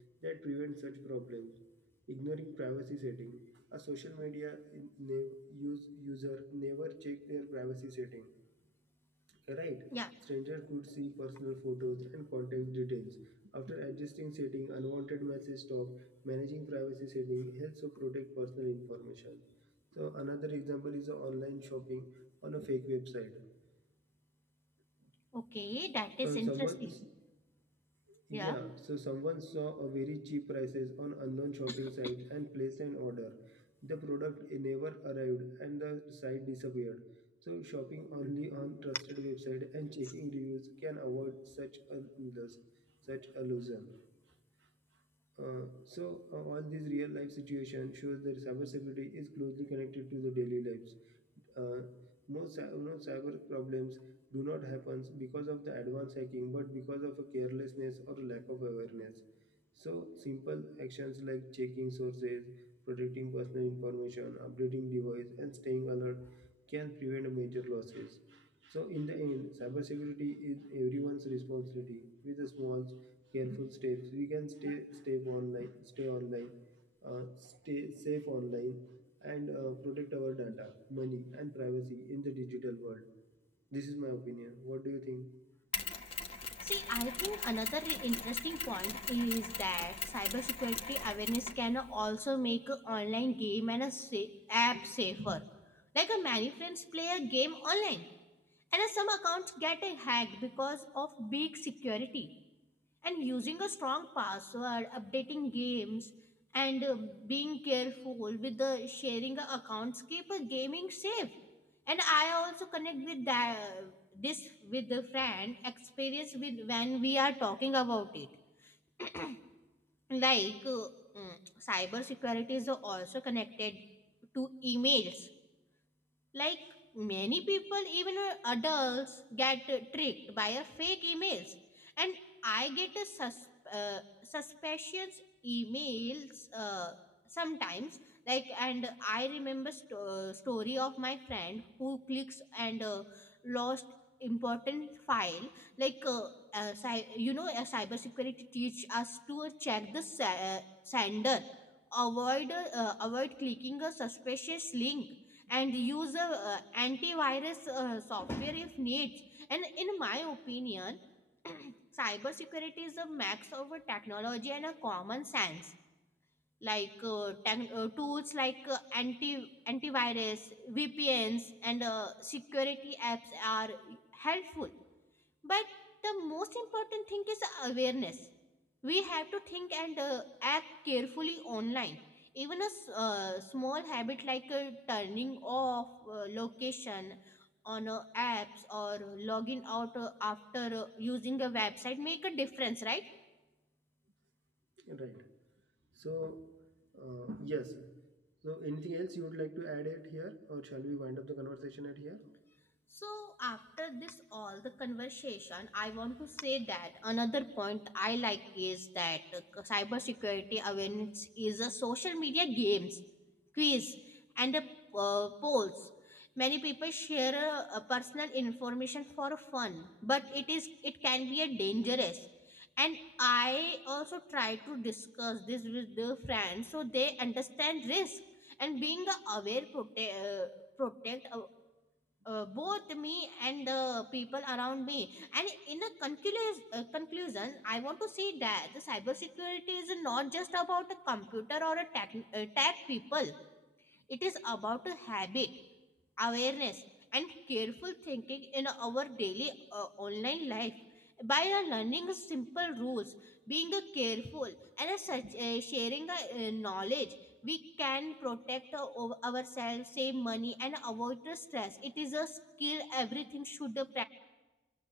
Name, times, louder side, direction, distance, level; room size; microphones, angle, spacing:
voice 1, 0.2-1.5 2.1-3.4 3.7-8.3 9.5-9.8 10.3-13.2 13.5-15.9 16.2-19.4 19.9-22.1 22.4-23.4 26.2-27.1 28.1-33.4 33.8-37.0 37.5-42.6 43.1-43.9 45.4-50.8 51.5-51.9 52.3-54.0 54.3-59.1 59.8-62.5 62.9-66.2 66.7-72.9 73.3-76.5 77.0-78.8 79.2-83.1 83.7-85.3 95.2-95.4 194.8-195.2 196.0-196.4 196.9-197.9 198.4-202.2, right 1 dB, 80° right, 1.7 m, -40 dB
voice 2, 25.3-26.9 28.3-28.6 31.7-31.8 86.6-95.4 95.9-98.0 98.7-102.3 103.0-106.1 106.5-111.3 111.9-118.3 118.6-118.7 119.0-119.4 120.1-123.8 124.3-125.3 126.3-126.6 126.9-137.0 137.3-138.0 138.3-143.8 144.2-151.5 151.9-161.0 161.4-165.7 166.6-174.7 175.4-175.7 176.0-178.2 178.8-187.4 187.6-193.1 202.9-213.0 213.5-231.5 232.2-243.3 244.1-245.5 246.2-246.8 247.1-250.7 251.2-257.1 257.4-264.0, left 1 dB, 15° left, 0.9 m, -36 dB
Mechanisms, 85.7-92.1, left 5 dB, 30° left, 1.5 m, -40 dB
26.0 x 25.5 x 8.2 m
head